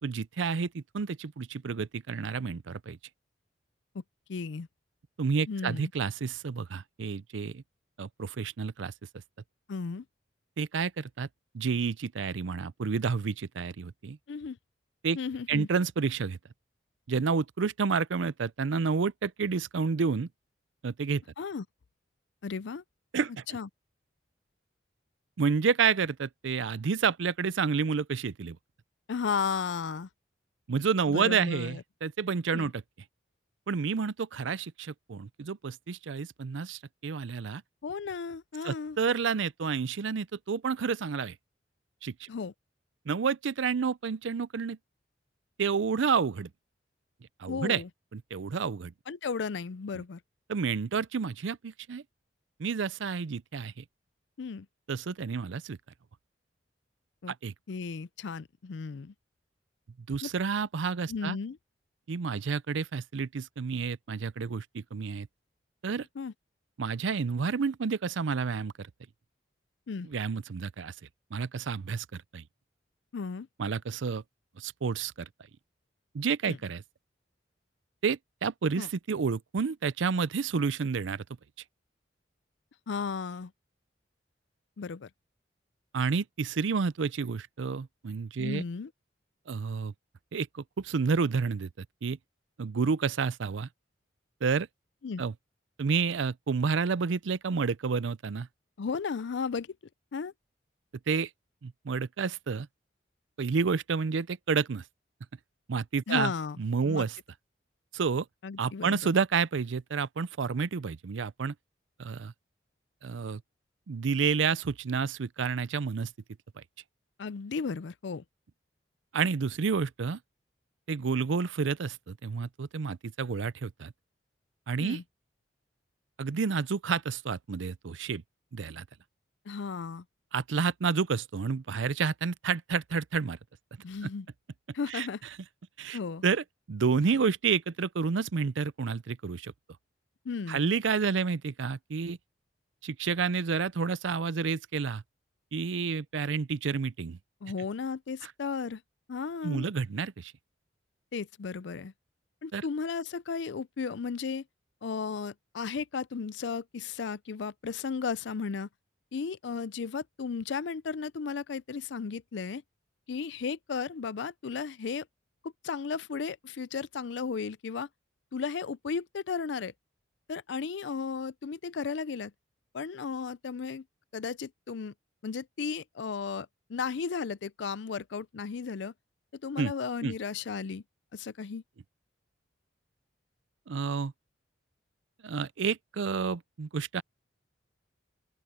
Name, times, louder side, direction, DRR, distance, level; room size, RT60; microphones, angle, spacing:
voice 1, 0.0-3.0 5.2-7.6 8.0-8.9 10.6-11.3 11.5-14.2 15.0-15.2 15.5-16.4 17.1-20.3 20.8-21.2 23.1-23.6 25.4-28.6 30.7-32.8 33.7-37.6 38.6-41.3 42.0-42.3 43.1-44.8 45.6-46.5 47.4-47.8 48.1-48.9 50.5-52.0 52.6-53.8 54.9-55.8 57.3-57.5 60.1-61.4 62.1-65.3 65.8-66.1 66.8-68.9 70.0-70.9 71.3-72.4 73.6-74.2 74.6-75.3 76.1-76.8 78.0-81.2 85.9-88.6 89.5-89.9 90.3-92.2 92.6-93.7 94.4-94.7 95.2-95.3 95.8-98.5 101.1-101.3 101.6-102.7 103.4-104.8 105.7-106.3 106.6-107.2 107.9-108.3 108.6-111.5 112.0-112.3 113.0-113.4 113.9-116.1 119.1-120.2 120.9-123.9 124.7-125.0 126.2-128.2 128.5-128.8 130.3-133.4 134.9-135.1 135.8-139.5 140.5-142.2 142.8-145.0 145.5-147.2 149.4-150.3 152.5-152.6 179.6-179.7 180.0-180.1 183.7-184.1 185.2-187.0, right 5 dB, 90° right, 0.5 m, -30 dB
voice 2, 4.3-4.7 5.5-5.9 9.7-10.0 14.3-14.6 15.2-15.7 21.4-21.6 22.4-22.8 23.5-23.7 29.1-30.1 31.1-31.8 32.5-32.7 37.8-39.0 42.3-42.5 47.5-47.9 49.1-50.2 54.4-54.7 57.2-57.3 57.7-59.1 60.2-60.3 61.1-61.6 66.2-66.3 69.9-70.1 73.1-73.5 76.5-76.6 78.8-78.9 82.9-83.5 84.8-85.1 88.4-88.9 95.0-95.2 98.8-99.8 100.1-100.3 106.1-106.6 106.8-107.1 108.4-109.0 117.2-118.2 124.8-125.0 129.5-130.0 133.8-134.3 134.7-135.2 135.9-136.2 140.3-140.7 147.4-148.8 149.1-149.7 151.1-151.9 152.4-154.4 154.8-158.7 159.1-162.6 163.1-165.1 165.4-167.9 168.3-169.7 170.3-172.3 172.7-173.8 174.1-174.9 175.2-178.9 179.3-180.8 181.1-181.6, left 5 dB, 70° left, 0.5 m, -34 dB
open air
head